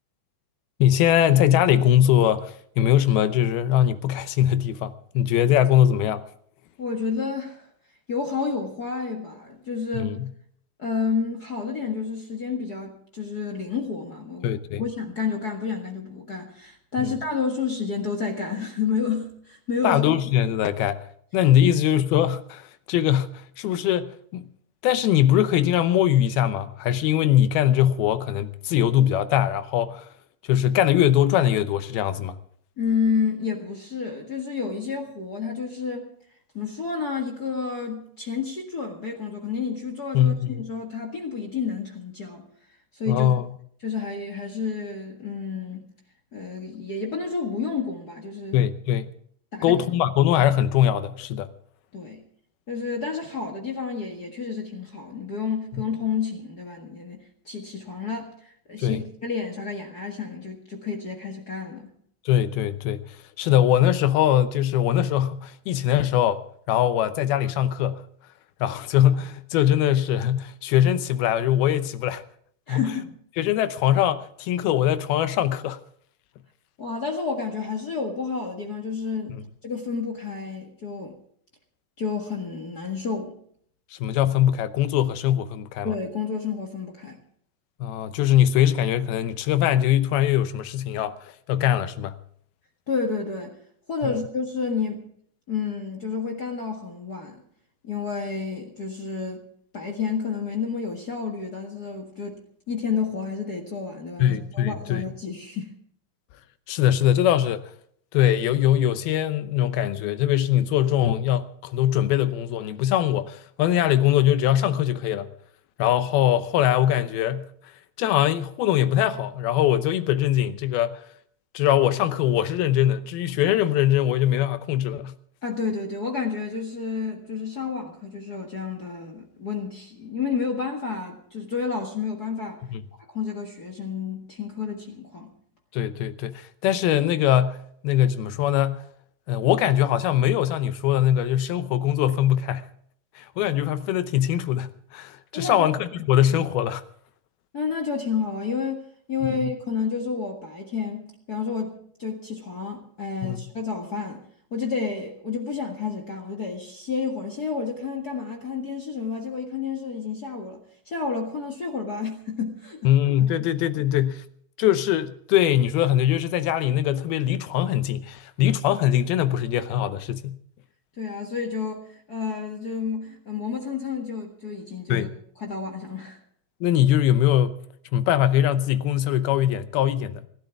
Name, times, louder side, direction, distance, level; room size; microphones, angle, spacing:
voice 1, 0.8-6.2 9.9-10.3 14.4-14.9 17.0-17.1 19.8-21.0 21.3-24.4 24.8-30.1 30.5-32.4 40.1-40.6 43.1-43.5 48.5-49.1 49.6-51.5 55.7-55.8 58.8-59.0 62.3-63.1 63.4-66.4 66.7-68.0 68.6-72.2 72.7-72.9 73.4-75.8 79.3-79.4 84.0-85.9 87.8-92.2 94.0-94.1 104.2-105.0 106.7-107.7 108.1-115.3 115.8-117.5 118.0-121.0 121.5-125.2 132.7-132.8 135.7-138.8 139.3-142.7 143.2-146.8 149.4-149.5 153.2-153.5 162.8-164.2 164.6-170.4 174.9-175.1 176.6-177.6 177.9-180.2, left 11 dB, 80° left, 2.7 m, -22 dB
voice 2, 6.8-7.6 8.1-10.1 10.8-20.0 21.6-21.7 32.8-36.1 36.5-42.5 42.9-43.3 43.8-45.8 46.3-48.6 49.5-49.8 51.9-52.2 52.7-57.2 57.4-61.9 72.7-73.1 76.8-79.4 79.6-81.2 82.0-83.4 85.8-87.2 92.9-93.5 93.9-95.1 95.5-97.4 97.8-99.4 99.7-102.4 102.7-105.7 125.4-132.6 133.1-135.3 145.3-145.7 147.5-154.2 154.5-162.9 171.0-175.1 175.4-176.2, left 5 dB, 50° left, 1.1 m, -30 dB
27.0 x 12.0 x 3.5 m
omnidirectional pair, 4.5 m